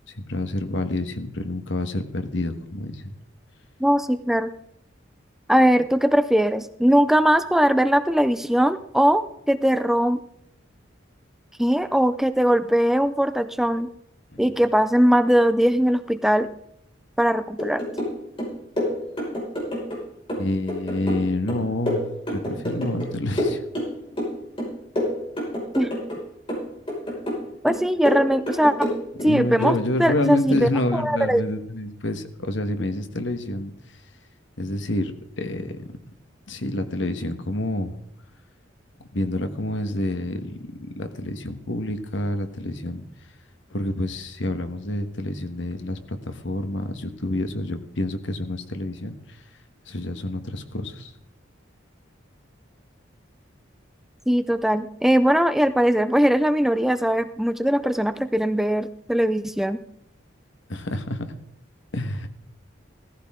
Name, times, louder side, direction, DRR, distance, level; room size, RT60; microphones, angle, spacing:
voice 1, 0.1-3.0 14.3-14.4 20.3-22.0 22.3-23.6 29.2-33.7 34.6-35.1 35.4-36.0 36.5-37.9 39.1-43.0 43.7-49.4 49.9-51.1 60.7-61.3 61.9-62.3, left 1 dB, 70° left, 7 dB, 1.4 m, -28 dB
voice 2, 3.8-4.5 5.5-10.2 11.6-13.9 14.4-16.5 17.2-17.8 25.8-25.9 27.6-28.9 29.2-31.4 54.3-59.8, equal, ahead, 11 dB, 0.4 m, -20 dB
sound 1, 17.6-18.1 18.4-20.0 20.3-23.1 23.4-24.3 24.6-26.2 26.5-27.4 27.7-29.3 29.6-29.8, left 1 dB, 25° left, 5.5 m, -27 dB
16.5 x 15.0 x 3.8 m, 0.74 s
head